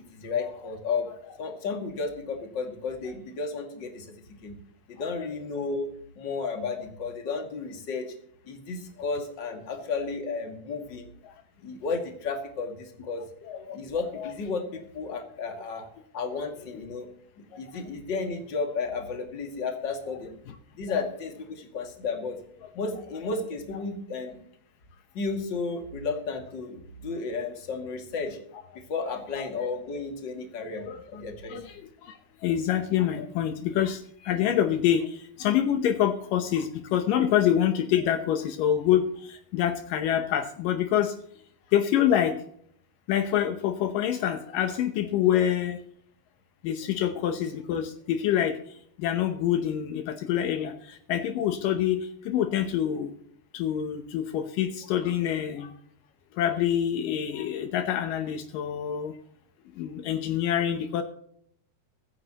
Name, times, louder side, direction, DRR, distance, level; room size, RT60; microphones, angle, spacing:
voice 1, 0.1-1.1 1.4-4.1 4.4-4.6 4.9-5.9 6.2-8.1 8.5-11.1 11.6-13.2 13.7-15.9 16.1-17.1 17.6-20.3 20.8-22.4 22.7-24.4 25.1-28.4 28.7-31.6, left 4 dB, 35° left, 3 dB, 2.5 m, -33 dB
voice 2, 29.0-29.4 30.8-31.0 31.5-31.7 32.4-35.1 35.4-41.1 41.7-42.3 43.1-45.8 46.6-48.6 49.0-50.7 51.1-52.0 52.3-53.1 53.5-55.7 56.4-59.1 59.8-61.0, left 10 dB, 75° left, 7 dB, 2.5 m, -26 dB
23.0 x 10.0 x 3.0 m, 0.66 s
omnidirectional pair, 4.0 m